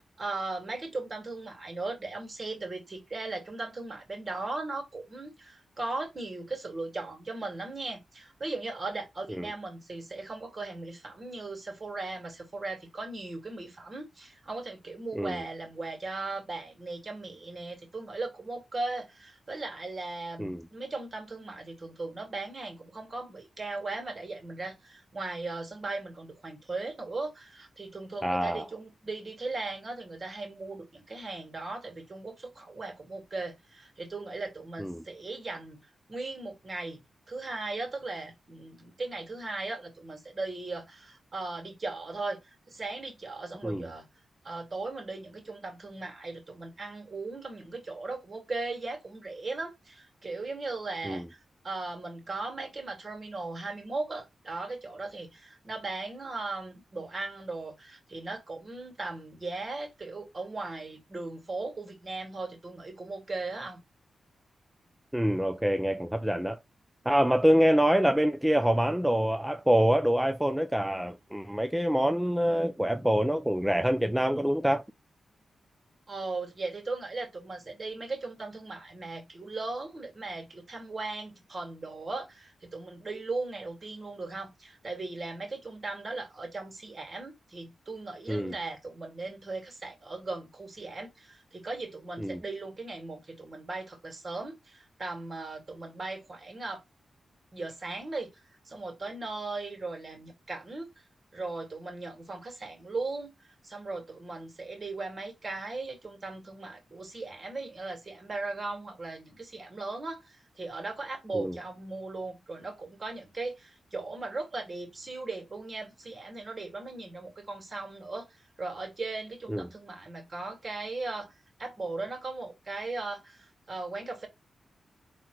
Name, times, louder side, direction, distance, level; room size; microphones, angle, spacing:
voice 1, 0.0-35.8 36.1-37.0 37.3-44.1 44.4-63.8 76.1-96.8 97.5-98.3 98.6-100.9 101.3-103.3 103.6-118.3 118.6-121.3 121.6-124.3, right 3 dB, 45° right, 2.2 m, -38 dB
voice 2, 28.2-28.7 34.8-35.0 43.6-43.9 51.0-51.2 65.1-66.6 67.1-74.8 88.3-88.5 92.2-92.4 111.3-111.6 119.5-119.7, equal, 5° right, 0.5 m, -26 dB
3.9 x 2.9 x 3.1 m
cardioid pair, 50°, 0 cm